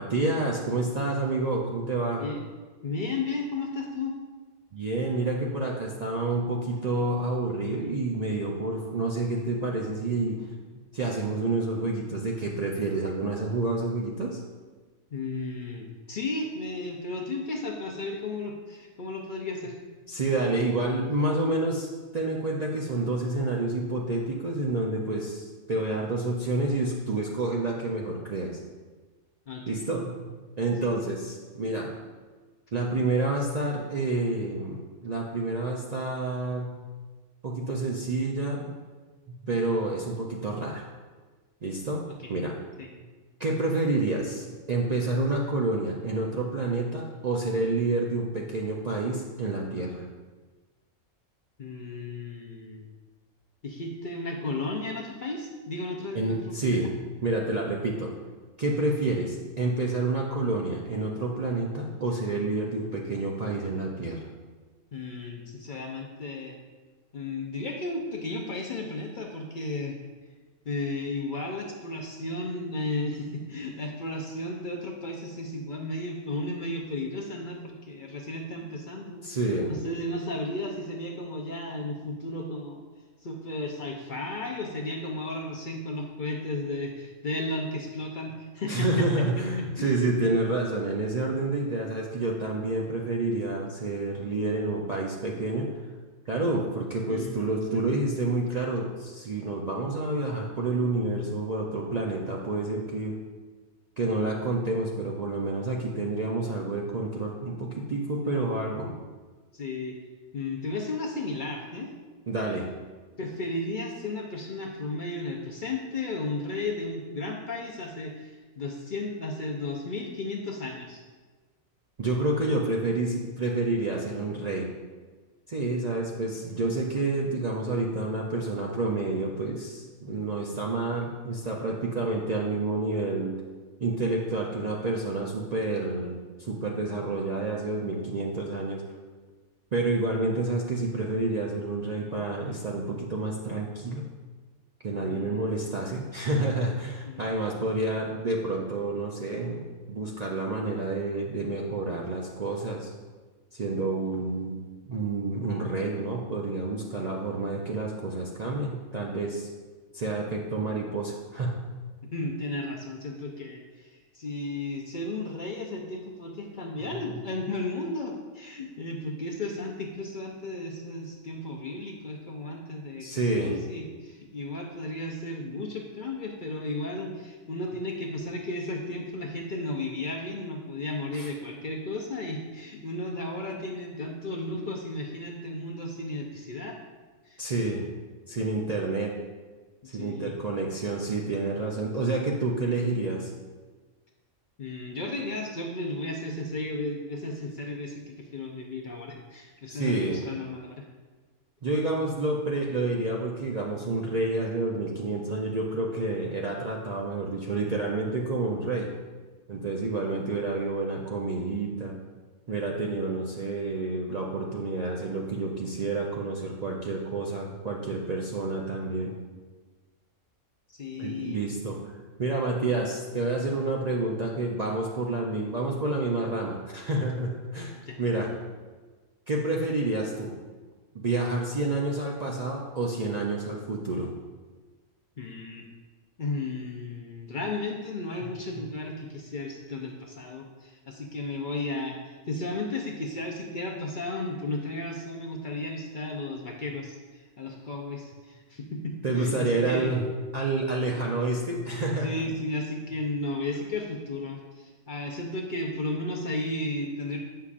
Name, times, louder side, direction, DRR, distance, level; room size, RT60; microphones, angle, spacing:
voice 1, 0.0-2.2 4.7-10.5 10.9-14.4 20.1-21.9 22.1-28.6 29.7-30.1 30.6-31.9 32.7-36.8 37.4-38.7 39.3-40.8 41.6-42.0 42.3-42.6 43.4-50.1 56.1-56.9 57.2-58.1 58.6-64.2 79.2-79.7 88.7-95.7 96.3-103.1 104.0-108.9 112.3-112.7 122.0-124.7 125.5-133.3 133.8-136.1 136.4-138.8 139.7-144.1 144.8-149.6 149.9-152.9 153.5-154.6 154.9-159.5 159.9-161.6 173.0-173.5 181.1-181.3 187.4-187.8 188.3-189.1 189.9-193.3 199.7-200.2 201.6-208.9 209.5-212.0 212.5-219.1 221.0-221.8 222.2-228.3 229.3-230.3 230.9-234.1 249.0-250.0 250.3-252.2, right 2 dB, 70° right, -2 dB, 0.4 m, -29 dB
voice 2, 2.8-4.1 15.1-19.8 29.5-29.8 30.8-30.9 42.8-42.9 51.6-52.8 53.6-56.8 64.9-66.5 67.1-70.0 70.7-82.8 83.2-90.0 90.2-90.3 97.1-97.4 108.2-108.4 108.8-109.0 109.5-109.9 110.3-111.9 113.2-121.0 145.0-145.5 147.0-147.3 162.1-186.8 187.2-187.4 189.8-190.3 194.6-200.9 220.7-221.5 227.7-228.0 235.2-235.7 236.2-249.9 250.8-250.9 252.0-257.2, left 2 dB, 55° left, 0 dB, 0.6 m, -34 dB
8.3 x 5.7 x 2.4 m, 1.3 s
omnidirectional pair, 1.5 m